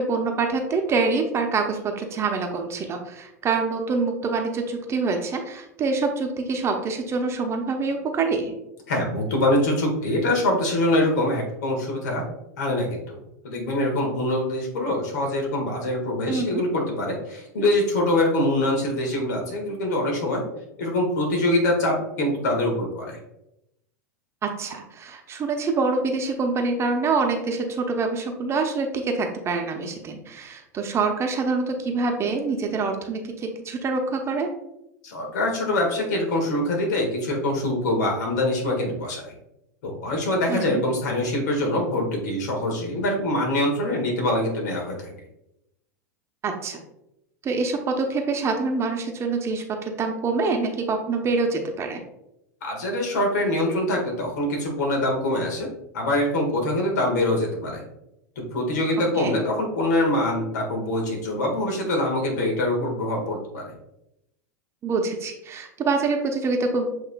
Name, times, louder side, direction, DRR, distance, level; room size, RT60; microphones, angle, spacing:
voice 1, 0.0-8.5 16.3-16.6 24.4-34.5 40.5-40.8 46.4-46.8 47.4-52.0 59.2-59.3 64.8-66.9, right 4 dB, 30° right, 4 dB, 0.8 m, -25 dB
voice 2, 8.9-12.2 12.6-20.4 20.8-23.2 35.0-39.3 39.8-45.1 52.6-55.7 55.9-57.8 58.3-63.7, left 1 dB, 70° left, 0 dB, 1.5 m, -24 dB
7.7 x 3.1 x 2.2 m, 0.85 s
hypercardioid pair, 95°, 10 cm